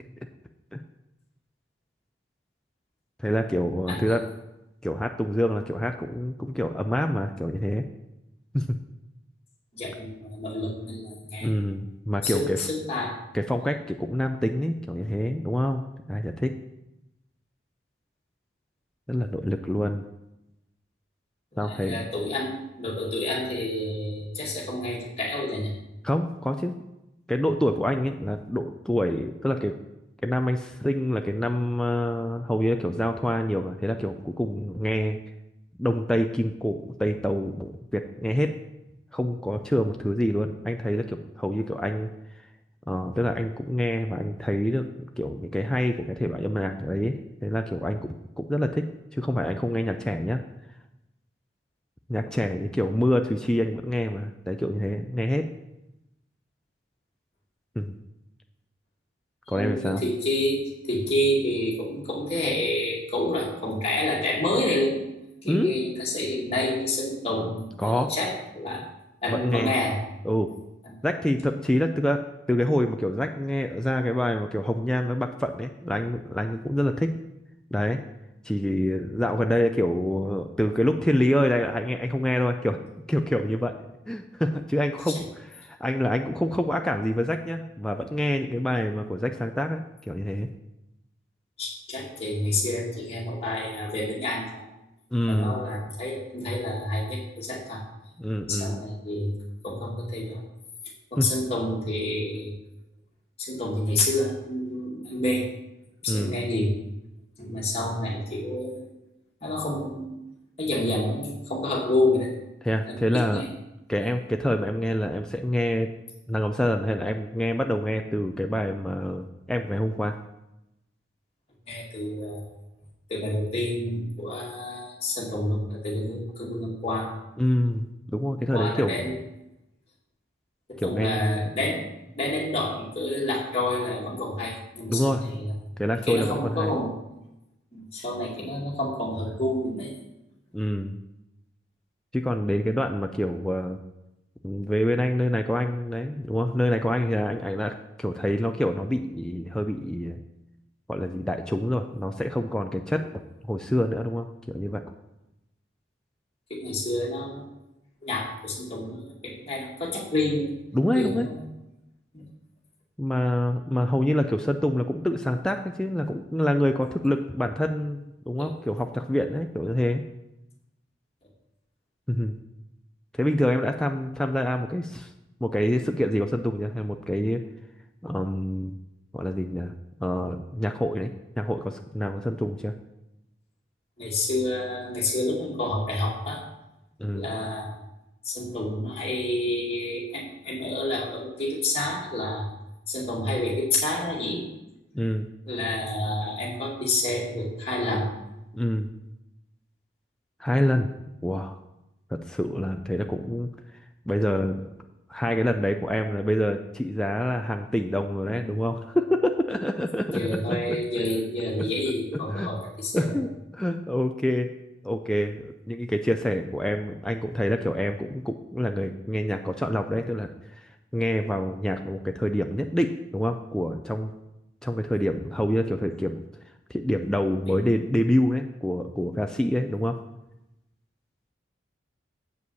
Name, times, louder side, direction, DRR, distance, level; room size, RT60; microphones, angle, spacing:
voice 1, 3.2-4.2 4.8-7.9 8.5-8.7 11.4-12.6 13.3-15.8 16.1-16.5 19.1-20.0 21.6-22.0 26.0-26.8 27.3-29.7 30.2-35.2 35.8-38.5 39.1-42.1 42.9-47.2 47.4-48.8 49.1-50.4 52.1-55.5 57.8-58.0 59.5-60.0 65.4-65.8 67.8-68.1 69.3-69.7 70.2-70.5 71.0-72.2 72.5-77.1 77.7-78.0 78.4-82.8 83.1-83.7 84.1-90.5 95.1-95.6 98.2-98.8 101.2-101.3 106.1-106.4 112.6-113.4 113.9-115.9 116.3-120.1 127.4-129.1 130.8-131.5 134.9-135.4 135.8-136.7 140.5-141.0 142.1-143.8 144.4-150.2 150.9-153.0 153.5-154.8 160.7-161.3 163.0-170.0 172.1-172.4 173.2-175.1 175.4-177.4 178.0-178.8 179.1-179.7 180.0-181.1 181.4-182.7 187.0-187.3 194.9-195.3 198.5-198.9 200.4-200.9 201.2-201.6 202.3-203.5 204.1-204.6 205.1-210.8 211.5-211.6 212.3-212.5 212.9-214.5 214.8-220.7 220.9-224.1 224.6-226.2 226.7-230.0, equal, 5° left, 4 dB, 0.3 m, -26 dB
voice 2, 9.7-11.5 12.2-13.2 21.5-25.7 59.5-65.0 65.4-68.8 69.2-70.0 70.9-71.0 85.1-85.2 91.6-94.6 95.3-97.8 98.4-99.3 99.6-100.4 101.1-102.5 103.4-105.5 106.0-106.8 107.4-108.8 109.4-110.2 110.6-112.3 112.9-113.5 121.7-122.4 123.1-127.1 128.5-129.2 130.8-131.9 132.2-135.5 136.1-136.9 137.7-139.9 156.5-157.4 158.0-160.5 160.9-161.4 162.1-162.2 168.4-168.5 184.0-186.4 187.1-187.8 188.2-192.5 192.9-194.5 195.5-198.1 208.3-208.6 210.1-213.2 227.5-227.6, left 1 dB, 30° left, -3 dB, 2.0 m, -29 dB
8.0 x 5.0 x 6.9 m, 0.89 s
head